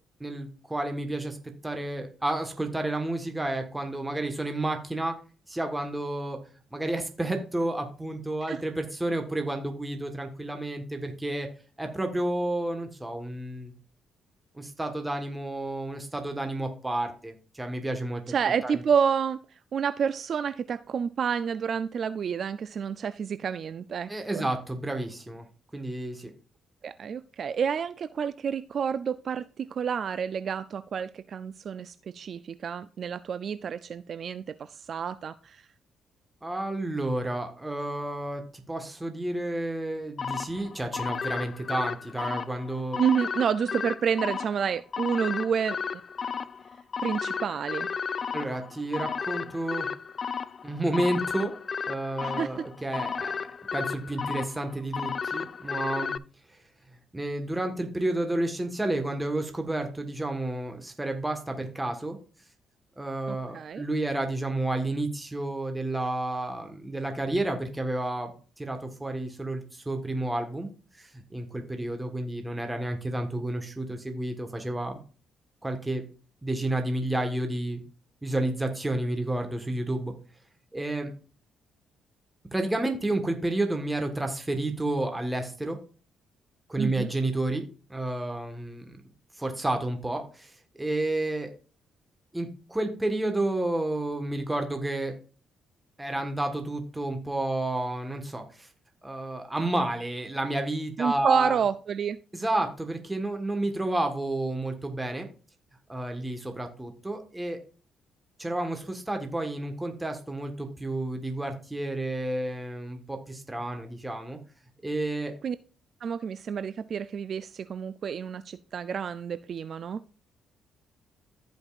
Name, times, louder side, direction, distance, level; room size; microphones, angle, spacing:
voice 1, 0.2-1.4 1.6-5.1 5.5-6.4 6.7-11.5 11.8-13.7 14.5-18.2 18.6-18.8 24.1-25.5 25.7-26.3 36.4-43.0 48.3-49.9 50.6-51.5 51.9-53.4 53.7-56.1 57.1-62.2 63.0-70.7 71.0-75.0 75.6-76.0 76.4-77.8 78.2-80.1 80.7-81.1 82.5-85.8 86.7-87.6 87.9-89.0 89.4-90.5 90.8-91.5 92.3-95.1 96.0-98.7 99.0-101.6 102.3-105.3 105.9-107.6 108.4-114.4 114.8-115.3, right 1 dB, 10° right, 1.3 m, -31 dB
voice 2, 18.3-24.5 26.8-35.7 43.0-45.8 47.0-47.9 52.2-52.7 63.3-63.8 86.8-87.1 101.0-102.2 115.4-115.6 116.0-120.0, right 7 dB, 55° right, 0.3 m, -29 dB
sound 1, 40.2-56.2, left 6 dB, 40° left, 0.3 m, -34 dB
15.0 x 5.3 x 2.4 m
cardioid pair, 90°, 0 cm